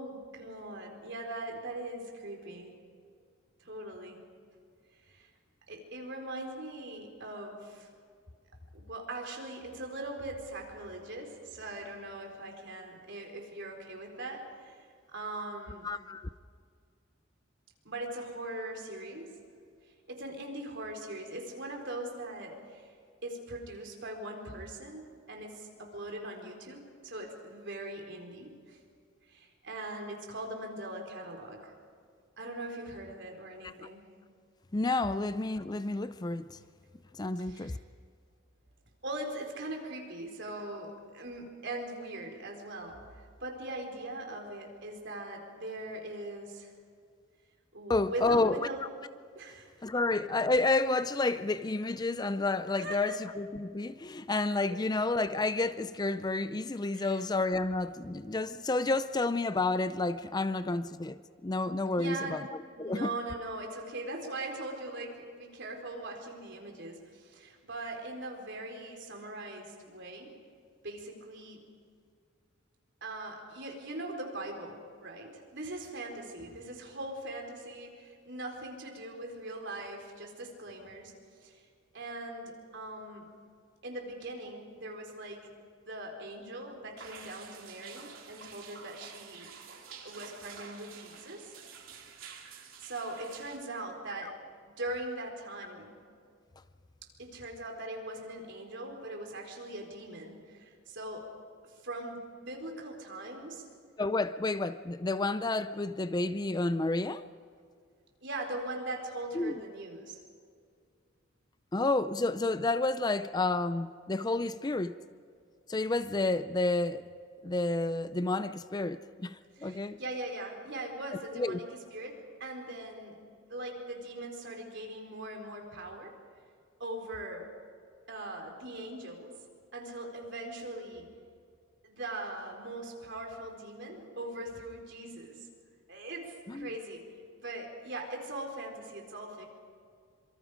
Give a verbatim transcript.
Oh god. Yeah, that that is creepy. Totally. It, it reminds me of, well, actually, it's a little bit sacrilegious, so I don't know if I can, if, if you're okay with that. Um, but it's a horror series. It's an indie horror series. It's one of those that is produced by one person and it's uploaded on YouTube, so it's very indie. And it's called The Mandela Catalog. I don't know if you've heard of it or anything. No, let me let me look for it. Sounds interesting. Well, it's it's kind of creepy, so um, and weird as well. But the idea of it is that there is. Oh, with oh. A, with a, with... Sorry, I I I watch like the images and the, like they are super creepy and like you know like I get scared very easily. So sorry, I'm not just so just tell me about it. Like I'm not going to see it. No no worries yeah, about it. No no no, it's okay. That's why I told you like be careful watching the images. But in a very summarized way, basically, uh, you, you know the Bible, right? This is fantasy. This is whole fantasy, nothing to do with real life, just disclaimers. And um, in the beginning, there was like the angel that came down to Mary and told her that she was pregnant with Jesus. So it turns out that during that time, it turns out that it wasn't an angel, but it was actually a demon. So from biblical times... Oh, what? Wait, what? The one that put the baby on Maria? Yeah, the one that told her the news. Oh, so so that was like um, the Holy Spirit. So it was the the the demonic spirit. Okay? Yeah, yeah, yeah. Yeah, it was a demonic spirit. And then like the demons started gaining more and more power over uh, the angels until eventually the most powerful demon overthrew Jesus. It's crazy, but yeah, it's all fantasy, it's all fiction.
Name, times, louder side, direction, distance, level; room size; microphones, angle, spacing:
voice 1, 0.0-2.7 3.6-4.2 5.0-5.3 5.7-7.9 8.7-15.9 17.8-19.3 20.1-22.9 23.2-28.8 29.3-31.7 32.4-34.1 37.4-37.8 39.0-46.7 47.7-48.8 49.3-49.7 52.7-53.2 54.7-54.8 56.9-57.2 61.9-62.4 62.8-70.3 70.8-71.6 73.0-81.1 81.4-81.7 81.9-83.3 83.8-85.5 85.9-89.5 90.0-91.5 92.2-92.5 92.8-94.4 94.8-95.9 97.2-101.3 101.8-103.6 108.2-110.2 119.5-121.6 121.9-123.2 123.5-126.1 126.8-127.5 128.1-129.3 129.7-131.1 131.8-135.5 135.9-137.0 137.4-139.5, right 1 dB, 60° right, 4.3 m, -41 dB
voice 2, 15.8-16.3 33.6-33.9 34.7-36.6 37.2-37.7 47.9-48.7 49.8-62.4 62.8-63.1 104.0-107.2 109.3-109.5 111.7-115.0 115.7-117.0 117.4-120.0 121.3-121.6 136.5-136.7, left 2 dB, 20° left, 0.5 m, -30 dB
sound 1, 87.0-93.6, right 6 dB, 80° right, 3.1 m, -49 dB
26.0 x 24.5 x 5.1 m
head